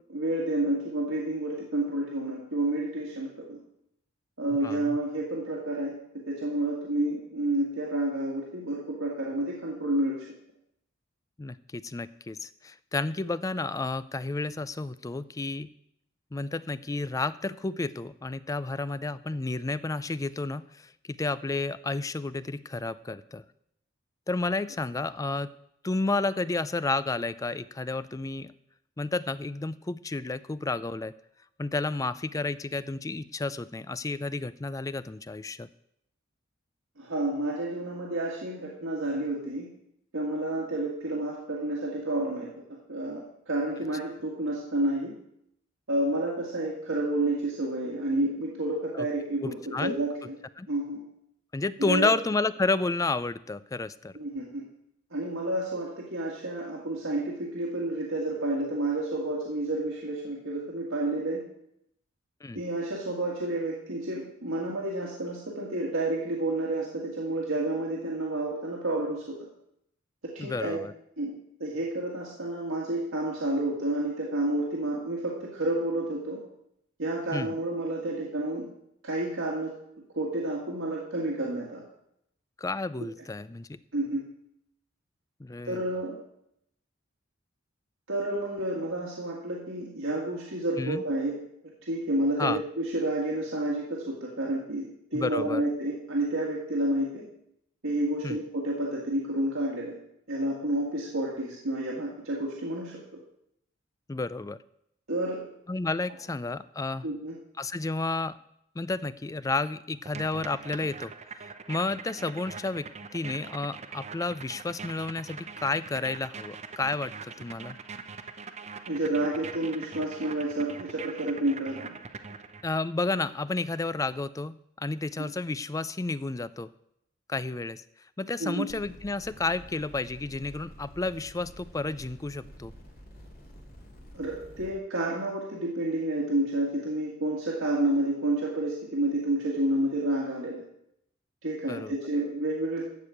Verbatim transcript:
वेळ देणं किंवा ब्रीथिंगवरती कंट्रोल ठेवणं किंवा मेडिटेशन करणं. अ, ह्या हां. हे पण प्रकार आहेत. तर त्याच्यामुळं तुम्ही अं, त्या रागावरती भरपूर प्रकारामध्ये कंट्रोल मिळवू शकता. नक्कीच, नक्कीच. कारण की बघा ना, अ, काही वेळेस असं होतं, की म्हणतात ना, की राग तर खूप येतो आणि त्या भारामध्ये आपण निर्णय पण असे घेतो ना, की ते आपले आयुष्य कुठेतरी खराब करतं. तर मला एक सांगा, अ, तुम्हाला कधी असा राग आलाय का? एखाद्यावर तुम्ही म्हणतात ना, एकदम खूप चिडलाय, खूप रागावलाय, पण त्याला माफी करायची काय तुमची इच्छाच होत नाही. अशी एखादी घटना झाली का तुमच्या आयुष्यात? हां, माझ्या जीवनामध्ये अशी एक घटना झाली होती, किंवा मला त्या व्यक्तीला माफ करण्यासाठी प्रॉब्लेम येत होता. अ, कारण की माझी अच्छा. चूक नसतानाही अ, मला कसं आहे खरं बोलण्याची सवय आहे आणि मी थोडंफार ओके. डायरेक्टली खूप बोलतो. जर छान, खूप लक्ष छान. हं, हं. म्हणजे म्हणजे तोंडावर तुम्हाला खरं बोलणं आवडतं खरंच तर. हं, हं, हं. आणि मला असं वाटतं, की अशा आपण सायंटिफिकली पण रित्या जर पाहिलं, तर माझ्या स्वभावाचं मी जर विश्लेषण केलं, तर मी पाहिलेलं आहे, हं. की अशा स्वभावाच्या व्यक्तींचे मनामध्ये जास्त नसतं, पण ते डायरेक्टली बोलणारे असतात. त्याच्यामुळे जगामध्ये त्यांना वावरताना प्रॉब्लेम्स होतात. तर ठीक आहे. बरोबर. हं. तर हे करत असताना माझं एक काम चालू होतं आणि त्या कामावरती मा मी फक्त खरं बोलत होतो. या हं. कारणामुळे मला त्या ठिकाणाहून काही कारणं खोटे दाखवून मला कमी करण्यात आलं. काय ठीक आहे. बोलताय? म्हणजे हं, हं. तर अरे अ, तर मग मला असं वाटलं, की ह्या गोष्टी जर हं. होत आहेत, तर ठीक आहे. मला त्या हां, व्यक्तीविषयी राग येणं साहजिकच होतं. कारण की ते मला बरोबर. माहिती आहे आणि त्या व्यक्तीला माहिती आहे, की ही गोष्ट हं. मी खोट्या पद्धतीने करून काढलेलं आहे. याला आपण ऑफिस पॉलिटिक्स किंवा या बाकीच्या गोष्टी म्हणू शकतो. बरोबर. तर मग मला एक सांगा, अ, हं, हं. असं जेव्हा म्हणतात ना, की राग एखाद्यावर आपल्याला येतो, मग त्या समोरच्या व्यक्तीने अ, आपला विश्वास मिळवण्यासाठी काय करायला हवं? काय वाटतं तुम्हाला? म्हणजे राग येतो आणि विश्वास मिळवायचा याच्यातला फरक नाही कळत मला. अ, बघा ना, आपण एखाद्यावर रागवतो आणि हं, त्याच्यावरचा विश्वासही निघून जातो काही वेळेस. मग त्या हं. समोरच्या व्यक्तीने असं काय केलं पाहिजे, की जेणेकरून आपला विश्वास तो परत जिंकू शकतो? तर ते कारणावरती डिपेंडिंग आहे तुमच्या, की तुम्ही कोणत्या कारणामध्ये, कोणत्या परिस्थितीमध्ये तुमच्या जीवनामध्ये राग आलेला आहे. ठीक आहे. बरोबर. त्याचे वेगवेगळे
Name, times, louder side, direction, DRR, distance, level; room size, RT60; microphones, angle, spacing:
voice 1, 0.1-3.6 4.4-5.9 6.3-10.3 37.0-39.7 40.1-42.5 42.9-45.1 45.9-50.4 50.7-51.0 51.8-52.1 54.2-54.7 55.1-61.4 62.5-69.4 70.2-70.8 71.2-76.4 77.0-78.7 79.0-79.7 80.2-81.8 83.9-84.2 85.7-86.1 88.1-91.4 91.9-97.2 97.8-99.9 100.3-103.0 105.1-105.4 107.0-107.4 118.9-122.0 125.2-125.3 128.4-128.7 134.1-140.6 141.4-142.9, right 1 dB, 85° right, -3 dB, 1.9 m, -30 dB
voice 2, 4.6-5.0 11.4-15.7 16.3-23.4 24.3-25.5 25.8-28.5 29.0-31.1 31.6-35.7 48.9-49.1 49.4-50.0 50.6-50.7 51.5-54.1 62.4-62.6 70.4-70.9 77.3-77.6 82.6-83.8 85.4-85.8 90.8-91.0 92.4-92.6 95.1-95.6 98.2-98.4 104.1-104.6 105.7-107.0 107.6-108.4 108.8-111.1 111.4-117.8 122.6-126.7 127.3-127.8 128.2-132.7 141.7-142.0, left 3 dB, 15° left, 16 dB, 0.4 m, -31 dB
sound 1, 110.0-122.8, right 5 dB, 35° right, 0.7 m, -43 dB
sound 2, 128.7-134.7, equal, 50° left, 2.8 m, -49 dB
14.5 x 4.9 x 8.5 m, 0.77 s
head